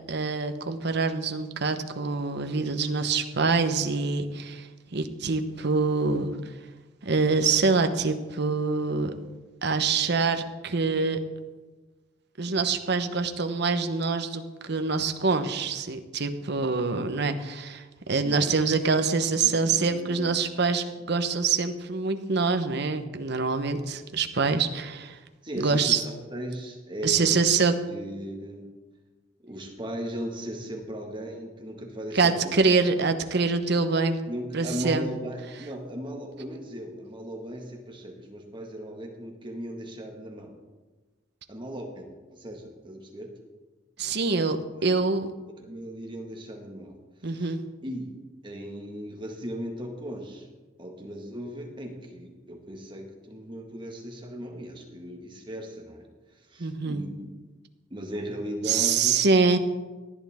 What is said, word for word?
uh, comparar-nos um bocado com a vida dos nossos pais e, e tipo, uh, sei lá, tipo, achar que os nossos pais gostam mais de nós do que o nosso cônjuge, tipo, não é? Nós temos aquela sensação sempre que os nossos pais gostam sempre muito de nós, não é? Que normalmente os pais Sim, gostam. A sensação que os pais hão de ser sempre alguém que nunca te vai deixar. Que há de querer, há de querer o teu bem nunca, para sempre. Bem, não, a mal, pelo menos eu, a mal ou bem, sempre achei que os meus pais eram alguém que nunca me iam deixar na mão. A mal ou bem, ou seja, estás a perceber? Sim, eu. eu... Nunca me iriam deixar na mão. Uhum. E em relativamente ao cônjuge, alturas houve em que eu pensei que tu me pudesses deixar a mão e acho que vice-versa, não é? Uhum. Mas em realidade. Sim.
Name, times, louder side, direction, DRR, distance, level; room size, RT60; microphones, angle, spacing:
voice 1, 0.1-6.3 7.0-9.1 9.6-11.2 12.4-25.2 25.6-26.0 27.0-27.8 32.1-34.2 34.5-35.1 44.0-45.3 47.2-47.6 56.6-57.0 58.7-59.6, right 4 dB, 60° right, 7 dB, 1.0 m, -25 dB
voice 2, 19.4-20.3 25.4-27.3 27.9-28.7 29.4-32.6 34.3-40.5 41.5-43.3 44.7-44.9 45.6-47.0 47.3-47.5 47.8-48.1 48.4-50.5 50.8-56.1 56.4-57.4 57.9-59.2, equal, 25° right, 2 dB, 1.7 m, -37 dB
18.5 x 11.5 x 3.6 m, 1.2 s
head